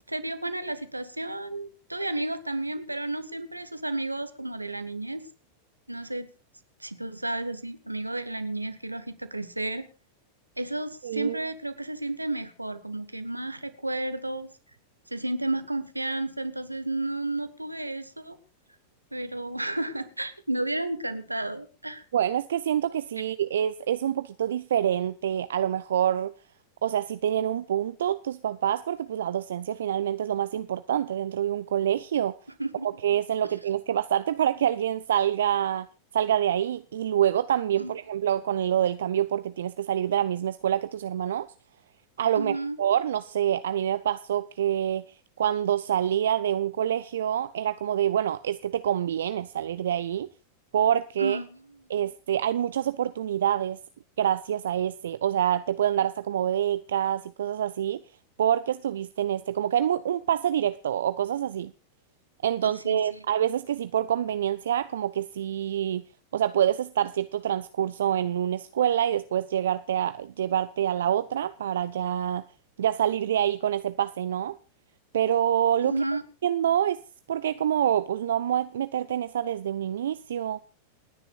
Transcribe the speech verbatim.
Se dio buena la situación, tuve amigos también, pero no siempre esos amigos como de la niñez. No sé si tú sabes, así, amigo de la niñez que lo has visto crecer. Esos Sí, siempre creo que se siente mejor, como que más recuerdos, se siente más confianza, entonces no, no tuve eso, pero me hubiera encantado. bueno, es que siento que sí, es, es un poquito diferente, a lo mejor, o sea, sí tenían un punto tus papás, porque pues la docencia finalmente es lo más importante dentro de un colegio, como que es en lo que tienes que basarte para que alguien salga, salga de ahí. Y luego también, por ejemplo, con lo del cambio, porque tienes que salir de la misma escuela que tus hermanos. A lo Ujú. mejor, no sé, a mí me pasó que cuando salía de un colegio era como de, bueno, es que te conviene salir de ahí porque Ah, este, hay muchas oportunidades gracias a ese. O sea, te pueden dar hasta como becas y cosas así porque estuviste en este, como que hay mu- un pase directo o cosas así. Entonces, sí, sí. hay veces que sí por conveniencia, como que sí, o sea, puedes estar cierto transcurso en una escuela y después llegarte a, llevarte a la otra para ya, ya salir de ahí con ese pase, ¿no? Pero lo que no Ujú. entiendo es por qué como, pues no mu- meterte en esa desde un inicio.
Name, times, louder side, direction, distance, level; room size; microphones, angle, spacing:
voice 1, 0.1-5.3 5.9-6.3 6.8-9.9 10.6-14.5 15.1-18.4 19.1-22.0 32.6-32.9 37.8-37.9 42.4-42.8 51.2-51.6 62.6-63.2 75.8-76.2, right 2 dB, 85° right, 1.4 m, -32 dB
voice 2, 11.0-11.4 22.1-26.3 26.8-32.3 33.0-35.9 36.1-41.5 42.2-45.0 45.4-50.3 50.7-51.4 51.9-53.8 54.2-58.0 58.4-61.7 62.4-66.0 66.3-72.4 72.8-74.6 75.1-75.9 76.4-77.0 77.3-80.6, right 10 dB, 60° right, 0.5 m, -26 dB
28.5 x 10.0 x 2.4 m
figure-of-eight pair, 90°, 0 cm